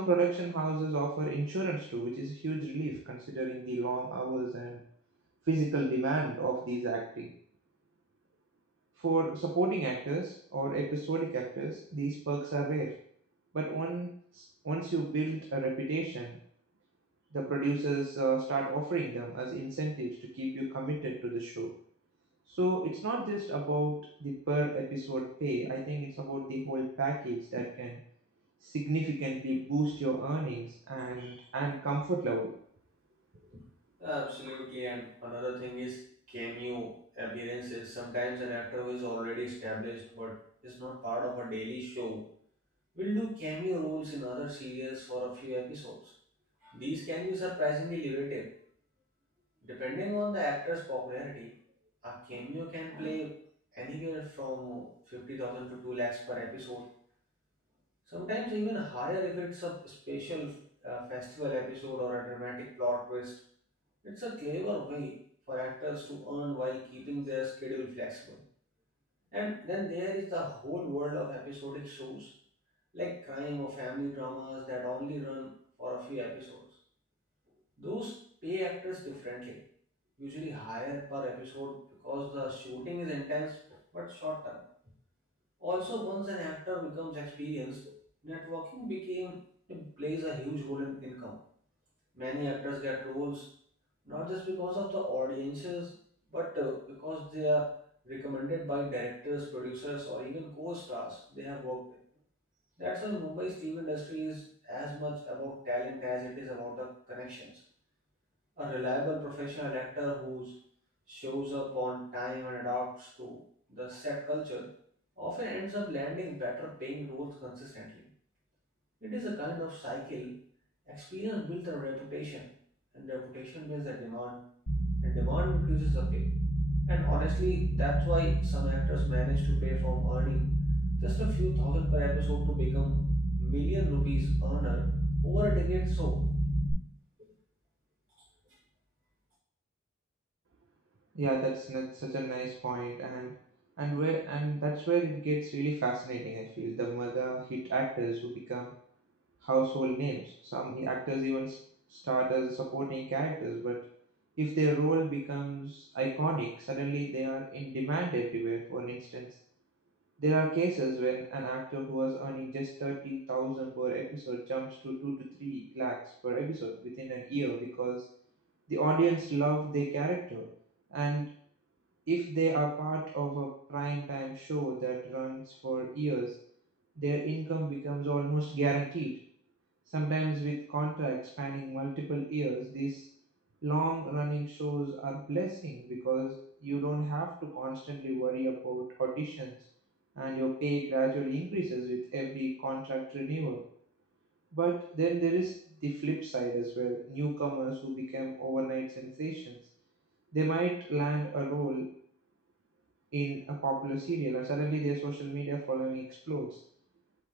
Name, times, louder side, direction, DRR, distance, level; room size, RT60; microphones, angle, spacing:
voice 1, 0.0-4.8 5.5-7.3 9.0-13.0 13.5-16.4 17.3-21.7 22.5-28.0 28.6-32.5 141.1-143.3 143.8-148.7 149.4-151.6 151.9-153.8 154.4-159.3 160.2-165.1 165.4-168.1 168.7-170.5 170.9-171.3 172.1-176.3 177.0-179.2 179.9-183.1 183.6-189.5 190.2-193.6 194.5-195.5 195.8-199.6 200.3-201.9 203.1-206.6, right 3 dB, 65° right, 0 dB, 0.8 m, -32 dB
voice 2, 34.0-36.0 36.3-40.4 40.6-42.2 42.9-46.1 46.6-48.5 49.6-51.5 52.0-53.3 53.7-56.9 58.1-63.3 64.0-65.1 65.5-68.4 69.3-72.3 72.9-75.5 75.8-76.6 77.8-78.2 78.4-79.6 80.2-81.7 82.0-83.6 83.9-84.6 85.6-88.0 88.2-89.4 89.7-91.4 92.1-93.5 94.0-95.9 96.3-97.7 98.0-102.0 102.8-107.5 108.6-110.5 111.1-113.4 113.7-114.7 115.2-118.0 119.0-120.3 120.9-122.5 122.9-124.4 125.0-126.2 126.9-130.4 131.0-133.0 133.4-134.8 135.2-136.2, equal, 40° right, -11 dB, 2.8 m, -36 dB
sound 1, 124.7-136.7, right 1 dB, 75° left, 2.2 m, -29 dB
7.7 x 3.7 x 3.6 m, 0.63 s
head